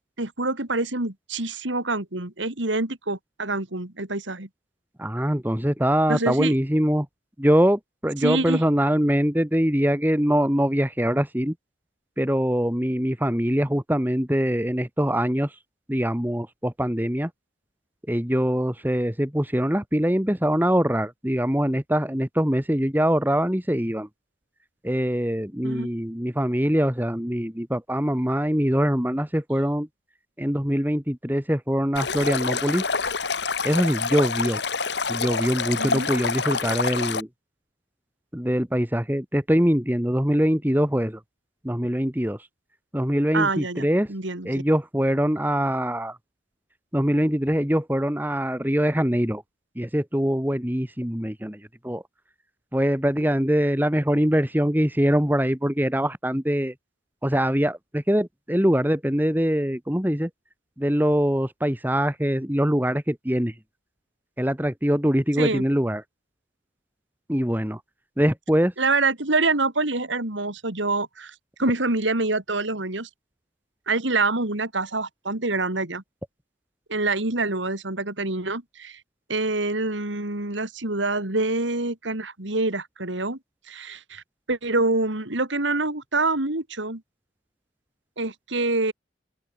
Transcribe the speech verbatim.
Te juro que parece muchísimo Cancún. Es idéntico a Cancún, el paisaje. Ah, entonces está, No está sé si, buenísimo. Yo, yo sí, personalmente te diría que no, no viajé a Brasil, pero mi, mi familia justamente en estos años, digamos, post pandemia, ellos se, se pusieron las pilas y empezaron a ahorrar. Digamos, en estas, en estos meses ellos ya ahorraban y se iban. Eh, mm, mi, mi familia, o sea, mi, mi papá, mamá y mis dos hermanas se fueron en dos mil veintitrés, se fueron a Florianópolis. Eso sí, llovió, llovió mucho, no pudieron disfrutar del, del paisaje. Te estoy mintiendo, dos mil veintidós fue eso, dos mil veintidós. ah, ya, ya, dos mil veintitrés entiendo, sí. ellos fueron a, dos mil veintitrés ellos fueron a Río de Janeiro y ese estuvo buenísimo, me dijeron ellos, tipo, fue prácticamente la mejor inversión que hicieron por ahí porque era bastante, o sea, había, es que de- el lugar depende de, ¿cómo se dice? De los paisajes y los lugares que tiene, el atractivo turístico que Sí, tiene el lugar. Y bueno, después, la verdad que Florianópolis es hermoso. Yo con mi familia me iba todos los años. Alquilábamos una casa bastante grande allá, en la isla luego de Santa Catarina, en la ciudad de Canasvieiras, creo. Pero mm, lo que no nos gustaba mucho es que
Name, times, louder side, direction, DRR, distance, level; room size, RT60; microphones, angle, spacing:
voice 1, 0.2-4.5 6.1-6.5 8.2-8.6 25.6-25.9 35.8-36.1 43.3-44.5 65.4-65.6 68.8-73.1 73.9-76.0 76.9-79.0 79.3-83.4 83.7-84.2 84.5-87.0 88.2-88.9, right 2 dB, 80° right, 3.2 m, -26 dB
voice 2, 5.0-7.1 7.4-11.5 12.2-15.6 15.9-17.3 18.1-24.1 24.8-29.9 30.4-32.9 33.6-34.6 35.1-37.3 38.3-41.2 41.6-42.4 42.9-44.1 44.4-46.2 46.9-49.4 49.8-52.0 52.7-56.7 57.2-60.3 60.8-63.5 64.4-66.0 67.3-67.8 68.2-68.7, equal, 10° right, 2.0 m, -23 dB
Stream, 32.0-37.2, left 5 dB, 65° left, 2.0 m, -27 dB
open air
head